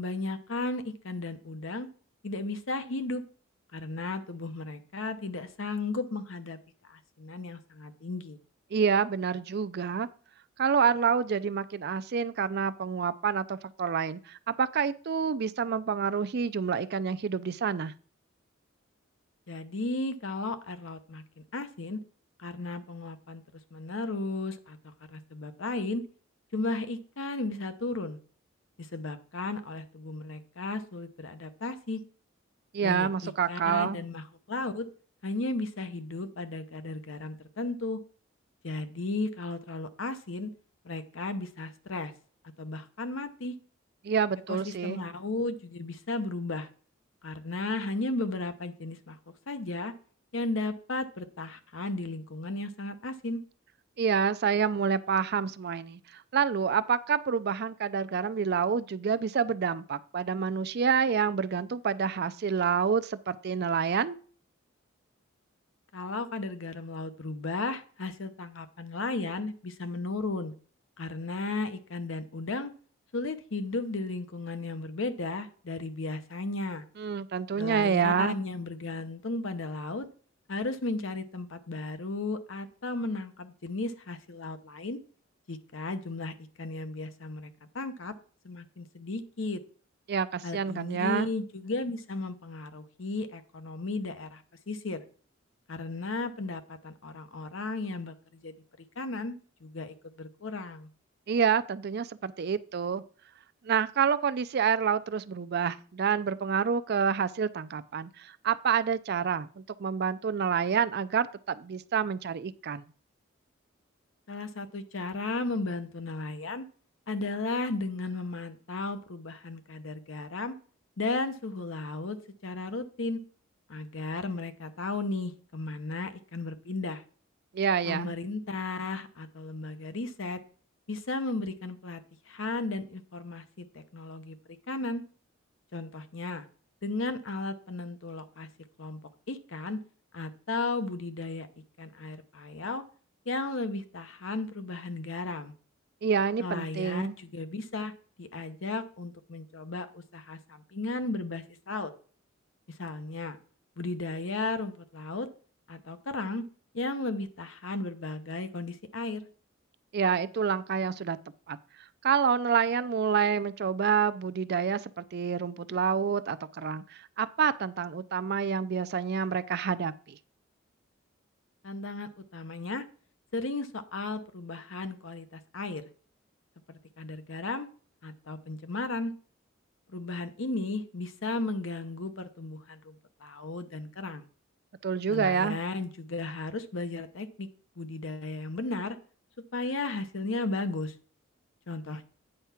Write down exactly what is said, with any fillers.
Kebanyakan ikan dan udang tidak bisa hidup karena tubuh mereka tidak sanggup menghadapi keasinan yang sangat tinggi. Iya, benar juga. Kalau air laut jadi makin asin karena penguapan atau faktor lain, apakah itu bisa mempengaruhi jumlah ikan yang hidup di sana? Jadi, kalau air laut makin asin karena penguapan terus-menerus atau karena sebab lain, jumlah ikan bisa turun disebabkan oleh tubuh mereka sulit beradaptasi. Iya, Banyak masuk akal. ikan dan makhluk laut hanya bisa hidup pada kadar garam tertentu. Jadi, kalau terlalu asin, mereka bisa stres atau bahkan mati. Iya, betul sih. Ekosistem laut juga bisa berubah karena hanya beberapa jenis makhluk saja yang dapat bertahan di lingkungan yang sangat asin. Iya, saya mulai paham semua ini. Lalu, apakah perubahan kadar garam di laut juga bisa berdampak pada manusia yang bergantung pada hasil laut seperti nelayan? Kalau kadar garam laut berubah, hasil tangkapan nelayan bisa menurun karena ikan dan udang sulit hidup di lingkungan yang berbeda dari biasanya. Hmm, tentunya ya. Nelayan yang bergantung pada laut harus mencari tempat baru atau menangkap jenis hasil laut lain jika jumlah ikan yang biasa mereka tangkap semakin sedikit. Ya, Hal kasihan kan ya. ini juga bisa mempengaruhi ekonomi daerah pesisir karena pendapatan orang-orang yang bekerja di perikanan juga ikut berkurang. Iya, tentunya seperti itu. Nah, kalau kondisi air laut terus berubah dan berpengaruh ke hasil tangkapan, apa ada cara untuk membantu nelayan agar tetap bisa mencari ikan? Salah satu cara membantu nelayan adalah dengan memantau perubahan kadar garam dan suhu laut secara rutin agar mereka tahu nih kemana ikan berpindah. Ya, ya. Pemerintah atau lembaga riset bisa memberikan pelatihan dan informasi teknologi perikanan. Contohnya, dengan alat penentu lokasi kelompok ikan atau budidaya ikan air payau yang lebih tahan perubahan garam. Iya, ini penting. Nelayan juga bisa diajak untuk mencoba usaha sampingan berbasis laut. Misalnya, budidaya rumput laut atau kerang yang lebih tahan berbagai kondisi air. Ya, itu langkah yang sudah tepat. Kalau nelayan mulai mencoba budidaya seperti rumput laut atau kerang, apa tantangan utama yang biasanya mereka hadapi? Tantangan utamanya sering soal perubahan kualitas air, seperti kadar garam atau pencemaran. Perubahan ini bisa mengganggu pertumbuhan rumput laut dan kerang. Betul juga ya. Nelayan juga harus belajar teknik budidaya yang benar supaya hasilnya bagus. Contoh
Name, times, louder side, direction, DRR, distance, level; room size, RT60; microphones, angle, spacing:
voice 1, 0.0-1.9 2.2-3.2 3.7-6.6 6.9-8.4 19.5-21.2 21.5-22.0 22.4-23.4 23.7-26.0 26.5-28.2 28.8-32.0 32.8-34.9 35.2-38.0 38.6-40.5 40.8-42.1 42.6-43.5 44.5-46.7 47.2-49.2 49.5-49.9 50.3-53.4 65.9-70.5 71.0-72.7 73.1-76.8 77.6-80.1 80.5-85.0 85.5-88.1 88.4-89.6 90.4-95.0 95.7-98.1 98.4-98.5 99.0-99.3 99.6-100.9 114.3-116.6 117.1-120.5 121.0-122.2 122.4-123.2 123.7-127.0 127.9-130.4 130.9-132.0 132.3-134.4 134.7-135.0 135.7-136.4 136.8-138.5 138.8-139.0 139.3-139.8 140.1-141.5 141.8-142.8 143.3-145.5 146.4-147.9 148.2-151.9 152.7-153.4 153.8-155.3 155.7-156.4 156.7-159.3 171.6-172.8 173.3-175.8 176.7-177.7 178.0-179.1 179.9-183.0 183.2-184.2 185.1-187.5 187.8-189.0 189.5-190.9 191.7-192.1, left 3 dB, 70° left, 10 dB, 0.8 m, -35 dB
voice 2, 8.7-10.1 10.6-17.9 32.7-34.0 44.0-45.0 54.0-56.0 56.3-64.2 77.0-78.4 90.1-91.3 101.3-103.0 103.6-112.8 127.5-128.1 146.0-147.2 159.9-161.2 161.5-161.6 162.0-170.2 184.8-185.6, right 6 dB, 55° right, 14 dB, 0.4 m, -28 dB
8.9 x 4.5 x 5.7 m, 0.42 s
head